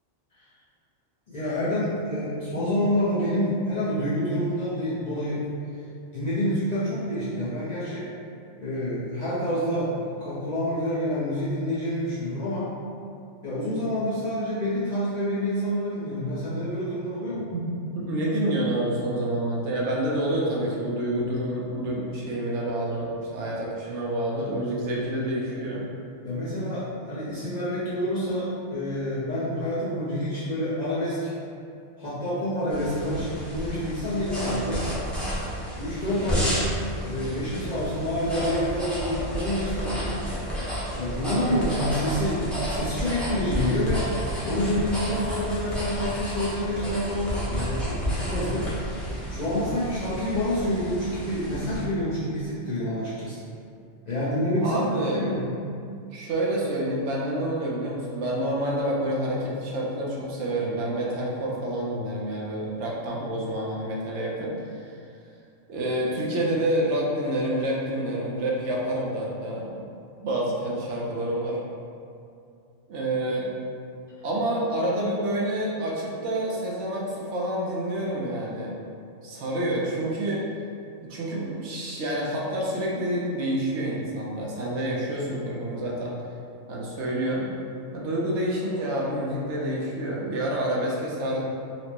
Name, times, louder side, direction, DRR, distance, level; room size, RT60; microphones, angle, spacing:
voice 1, 1.3-5.5 6.1-8.1 8.6-12.7 13.4-17.5 26.2-31.3 32.0-34.8 35.8-36.7 37.0-40.2 41.0-44.1 44.4-48.7 49.3-53.4 54.1-54.8 55.1-55.5, equal, 45° left, -11 dB, 0.6 m, -28 dB
voice 2, 17.9-25.8 41.5-41.6 54.6-55.2 56.1-65.0 65.7-69.7 70.2-71.6 72.9-73.5 74.2-78.7 79.2-80.4 81.0-86.2 86.7-87.5 87.9-91.4, right 1 dB, 70° right, -4 dB, 0.9 m, -28 dB
sound 1, 32.7-51.8, equal, ahead, 0.6 m, -31 dB
4.3 x 2.0 x 2.8 m, 2.4 s
omnidirectional pair, 1.3 m